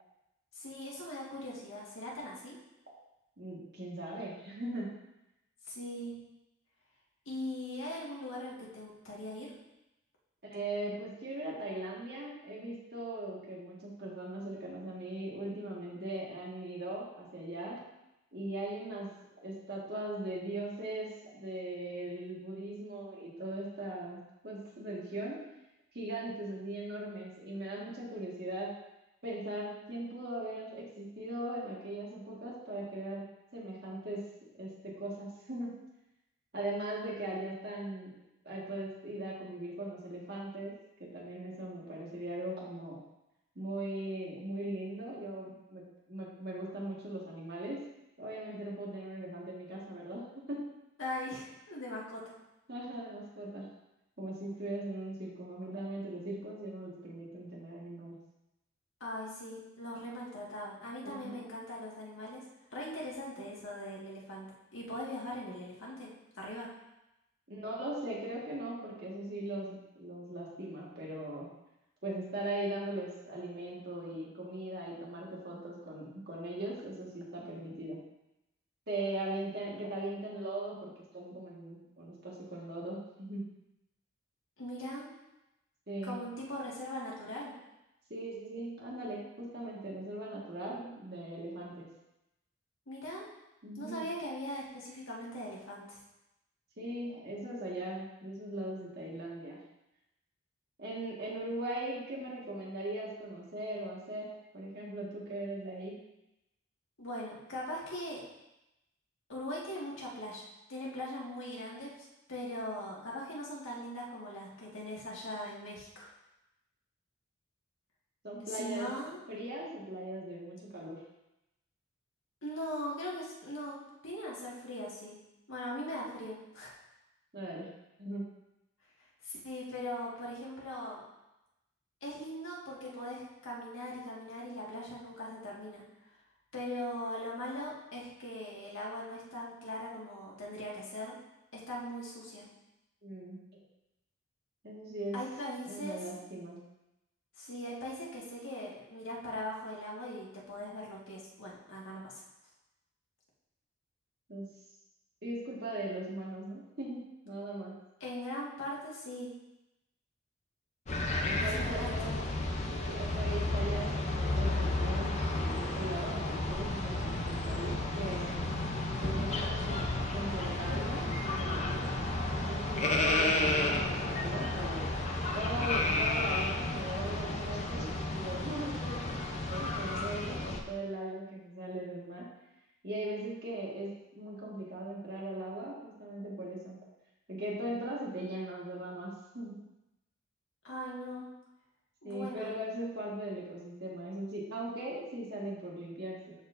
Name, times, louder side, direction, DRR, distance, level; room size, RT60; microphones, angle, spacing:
voice 1, 0.5-2.6 5.7-6.1 7.3-9.5 51.0-52.3 59.0-62.4 62.7-66.1 66.4-66.7 84.6-85.1 86.0-87.5 92.9-93.2 93.8-96.0 107.0-108.2 109.3-110.4 110.7-116.1 118.5-119.2 122.4-125.2 125.5-126.7 129.2-131.0 132.0-135.8 136.5-141.2 141.5-142.5 145.1-146.0 147.4-152.2 158.0-159.3 161.4-162.2 190.6-191.3 192.0-192.5, left 1 dB, 90° left, -5 dB, 1.9 m, -40 dB
voice 2, 3.4-4.9 10.5-17.8 18.3-19.1 19.4-25.4 25.9-28.7 29.2-33.2 33.5-34.2 34.5-35.7 36.5-38.1 38.4-40.7 41.0-43.0 43.5-47.8 48.2-50.6 52.7-53.7 54.2-58.2 61.0-61.4 67.5-71.5 72.0-78.0 78.9-83.4 85.9-86.2 88.1-91.9 93.6-94.0 96.8-99.6 100.8-106.0 118.2-118.9 119.3-121.0 127.3-127.7 128.0-128.2 143.0-143.4 144.6-145.2 145.6-146.6 154.3-154.5 155.2-157.0 157.2-157.7 161.2-162.1 162.7-168.4 169.0-172.0 172.4-174.9 175.3-182.3 182.8-186.8 187.3-189.6 192.0-196.3, right 1 dB, 55° right, -4 dB, 1.8 m, -39 dB
sound 1, 160.9-180.6, left 2 dB, 35° left, 0.7 m, -32 dB
12.5 x 4.3 x 2.7 m, 0.92 s
head